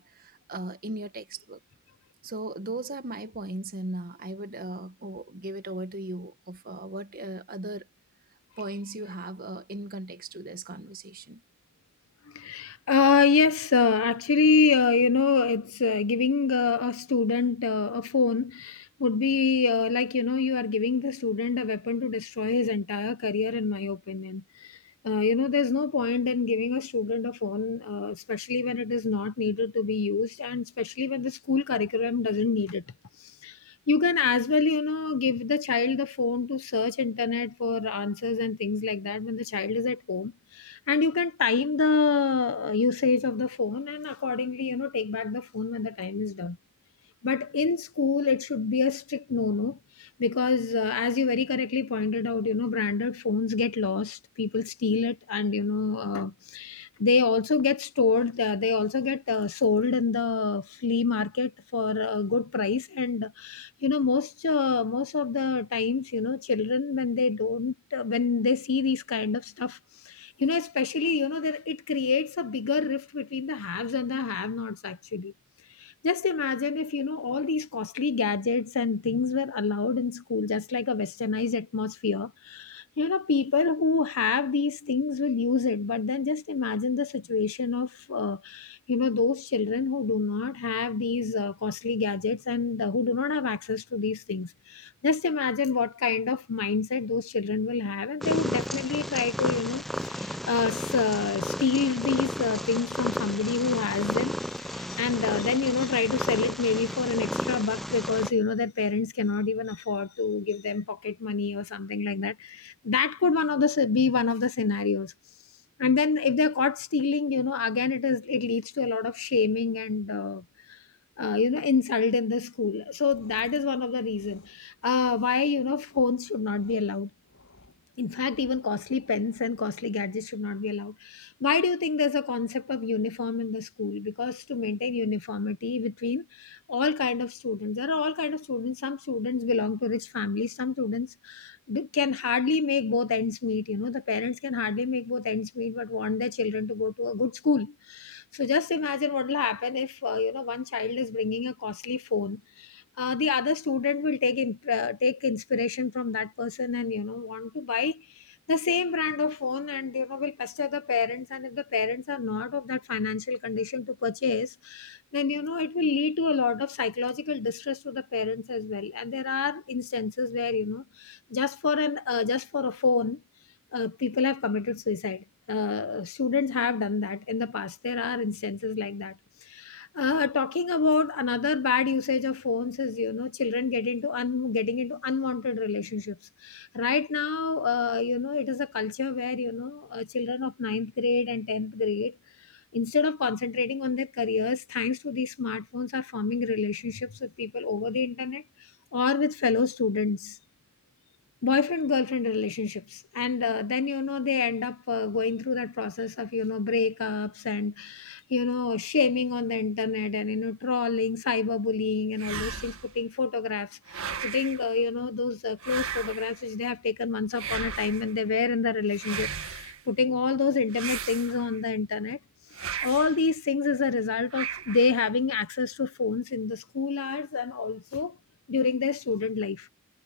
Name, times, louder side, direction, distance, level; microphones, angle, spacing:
voice 1, 0.0-1.6 2.2-7.9 8.6-11.4, right 2 dB, 45° right, 1.5 m, -37 dB
voice 2, 12.3-32.8 33.2-46.6 47.2-75.3 75.7-115.1 115.8-120.8 121.2-127.1 128.0-173.2 173.7-200.4 201.4-222.2 222.5-228.2 228.5-229.7, left 5 dB, 85° left, 0.7 m, -27 dB
Purr, 98.2-108.3, equal, ahead, 0.4 m, -33 dB
sound 1, 122.8-130.8, left 2 dB, 65° left, 7.0 m, -57 dB
sound 2, 212.2-213.0 213.9-214.6 215.6-216.4 217.3-218.1 219.0-219.8 220.7-221.6 222.5-223.2 224.3-225.0, right 7 dB, 85° right, 1.6 m, -35 dB
head